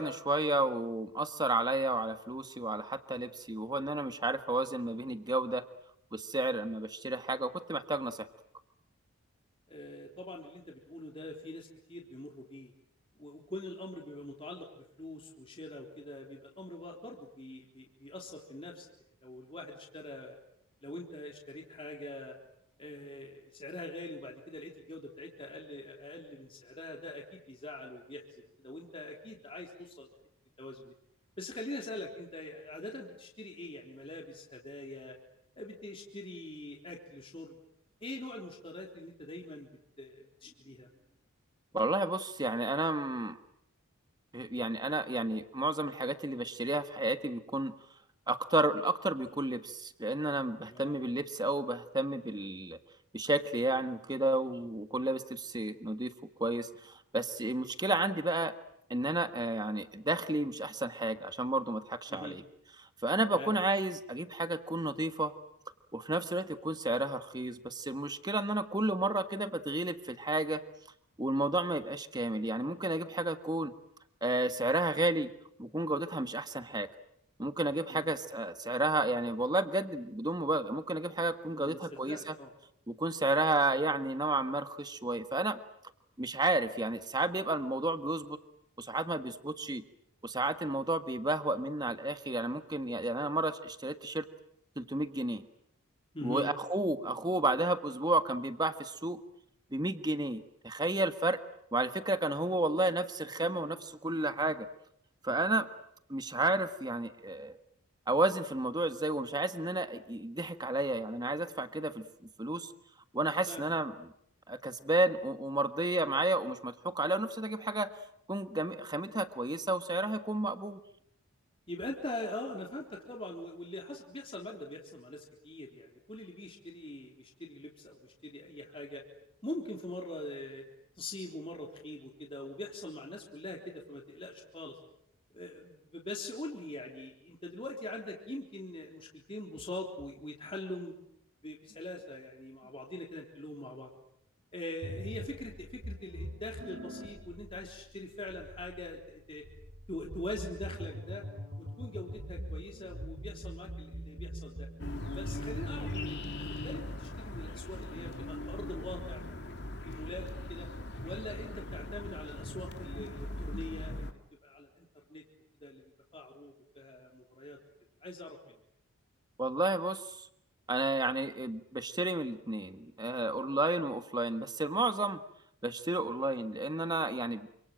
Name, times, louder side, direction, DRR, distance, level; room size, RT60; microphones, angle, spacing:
voice 1, 0.0-5.6 6.1-8.3 41.7-43.4 44.3-47.7 48.3-52.8 53.1-56.1 56.4-58.5 58.9-62.4 63.0-65.3 65.9-70.6 71.2-73.7 74.2-75.3 75.6-76.9 77.4-82.3 82.9-85.6 86.2-88.4 88.8-89.8 90.2-94.2 94.8-95.4 96.2-99.2 99.7-101.4 101.7-104.7 105.2-105.7 106.1-107.5 108.1-112.1 112.4-112.7 113.1-114.1 114.5-117.9 118.3-120.8 169.4-170.3 170.7-175.2 175.6-177.5, right 2 dB, 20° right, 10 dB, 1.5 m, -32 dB
voice 2, 9.7-12.7 13.2-14.7 15.0-18.9 19.2-20.4 20.8-22.4 22.8-30.1 30.6-30.9 31.4-35.2 35.6-37.6 38.0-39.7 40.0-40.9 50.7-51.0 62.1-62.4 63.3-63.5 77.9-78.1 81.5-82.5 96.1-96.5 113.5-113.6 121.7-129.0 129.4-130.6 131.0-134.8 135.3-140.9 141.4-143.9 144.5-149.5 149.9-151.3 151.6-154.7 155.1-159.2 159.8-160.7 161.0-164.1 164.4-165.2 165.6-167.6 168.0-168.6, left 1 dB, 25° left, 1 dB, 3.6 m, -43 dB
sound 1, 144.8-156.1, equal, 60° right, 6.9 m, -43 dB
sound 2, 154.8-164.1, left 1 dB, 50° left, 2.2 m, -40 dB
29.0 x 26.5 x 7.7 m, 0.72 s
head